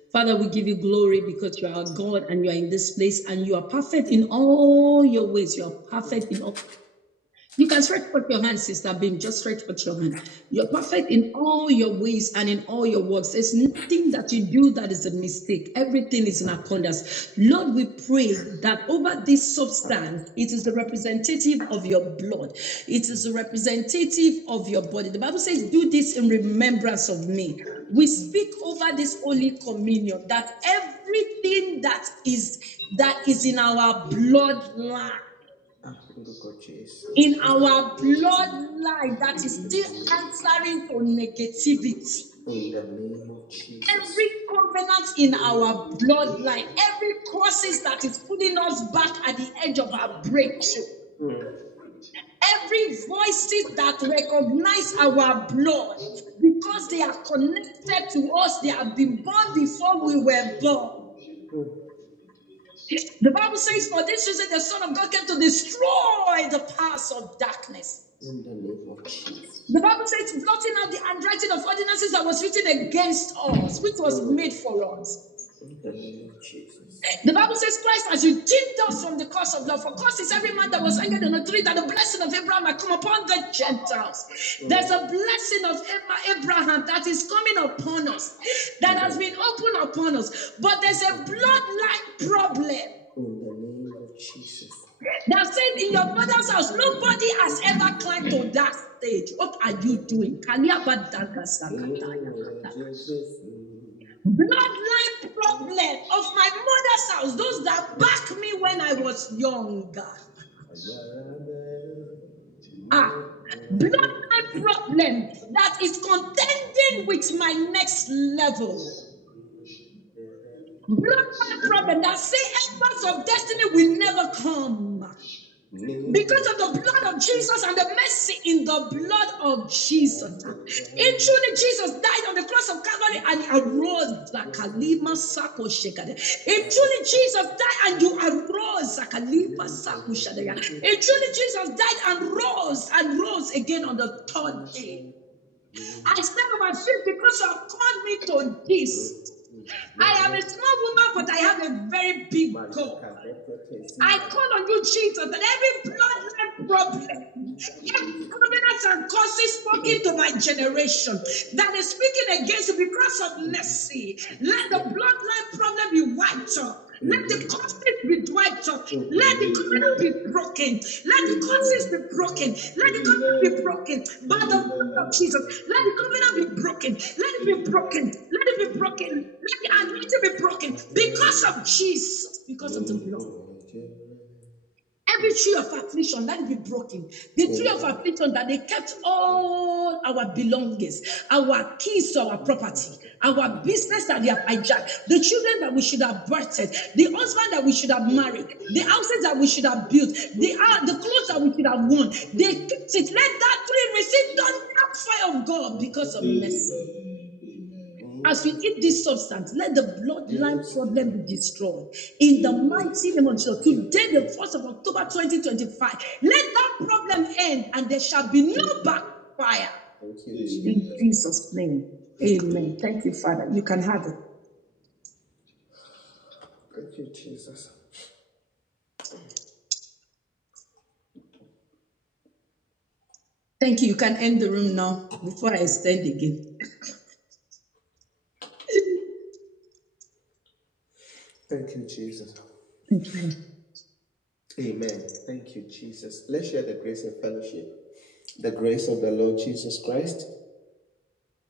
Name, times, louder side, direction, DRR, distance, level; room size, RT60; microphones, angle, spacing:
voice 1, 0.1-6.5 7.6-35.2 37.2-42.2 43.9-50.8 52.4-56.0 56.4-60.9 62.9-67.9 69.7-73.6 73.8-75.2 77.0-84.1 84.3-92.9 95.0-98.7 99.0-102.2 102.4-102.9 104.2-110.2 112.9-113.1 113.4-119.0 120.9-125.1 126.1-145.0 145.7-149.1 149.7-153.3 154.0-158.1 158.4-171.8 172.1-174.7 175.0-183.2 185.1-198.4 198.7-202.6 202.9-206.5 208.2-219.0 219.4-219.8 220.6-221.9 222.2-224.1 233.6-237.0 238.7-239.0 242.9-243.3, right 4 dB, 40° right, 9 dB, 0.5 m, -22 dB
voice 2, 35.8-37.0 39.6-40.1 42.5-44.2 51.2-51.5 61.5-61.7 68.2-69.4 74.1-74.4 75.6-76.6 84.6-84.8 88.9-89.2 93.2-94.7 96.7-97.1 97.4-97.6 98.3-98.4 99.7-99.8 100.1-100.2 101.6-104.1 107.3-107.4 110.7-112.2 112.7-113.2 113.5-114.1 119.3-119.7 120.1-120.7 121.6-121.9 123.0-123.1 125.7-126.4 127.3-127.5 130.0-131.3 133.1-133.2 134.4-134.9 136.6-136.9 139.3-140.8 143.8-144.1 144.4-145.1 145.7-146.1 148.9-149.1 149.5-149.7 149.9-150.4 152.5-152.7 153.0-154.1 157.5-158.1 159.8-160.0 161.2-161.4 163.4-163.7 164.3-164.4 164.7-164.8 167.0-167.4 168.9-169.5 172.3-172.5 174.4-174.6 175.0-175.1 175.4-175.9 180.7-181.3 182.6-184.2 185.2-185.3 187.5-187.8 189.3-189.4 192.4-192.8 193.4-193.5 193.9-194.0 198.1-198.2 198.7-198.9 201.8-202.0 202.5-202.6 202.9-203.0 205.7-206.3 208.0-208.6 208.8-209.0 210.3-211.1 213.2-213.3 214.2-214.3 217.1-217.2 220.0-220.7 222.2-222.4 225.7-226.5 226.7-228.1 229.1-229.2 235.6-235.7 238.4-238.5 241.0-242.5 243.1-243.2 244.6-247.6 248.4-250.2, equal, 45° left, 3 dB, 1.8 m, -34 dB
voice 3, 37.0-37.6 38.0-38.5 39.2-40.2 41.7-41.8 42.5-42.7 43.5-43.9 45.3-46.8 47.7-48.1 49.0-49.1 50.1-50.5 51.4-51.5 51.8-51.9 53.8-54.1 54.9-55.0 56.0-56.1 57.0-57.1 57.8-58.0 59.4-59.5 60.0-60.7 61.2-61.4 62.5-62.9 69.2-69.7 70.6-70.7 73.5-73.7 74.7-75.0 75.9-76.1 79.9-80.0 80.4-81.3 81.6-81.7 83.6-83.9 88.1-88.5 93.9-94.0 94.4-94.7 95.9-96.4 97.0-97.1 97.6-97.9 98.2-98.4 100.7-100.9 101.2-101.3 102.9-103.1 106.0-106.3 108.0-108.1 110.3-112.9 113.6-113.7 116.9-117.0 118.8-119.0 119.5-119.8 120.3-120.6 120.9-121.1 121.3-121.7 122.7-122.8 125.2-125.4 128.9-129.2 130.2-130.6 133.6-133.8 135.8-135.9 139.9-140.1 144.7-144.8 146.7-146.9 157.7-158.1 159.3-159.4 162.5-162.6 166.4-166.5 167.3-167.5 169.2-170.0 171.1-171.8 172.8-173.7 174.3-175.0 176.3-176.6 177.4-177.9 178.6-179.2 179.6-179.9 181.2-181.4 182.6-183.2 183.7-184.0 187.7-187.8 193.5-193.6 194.4-194.5 198.1-198.2 198.6-198.8 200.4-200.5 201.0-201.3 202.4-202.5 204.3-204.4 206.2-208.0 209.3-209.4 212.3-213.2 213.7-213.8 214.1-214.2 218.5-218.6 220.3-221.1 222.2-222.6 222.9-223.0, equal, 20° left, 1 dB, 2.2 m, -32 dB
19.0 x 9.4 x 4.4 m, 1.1 s
head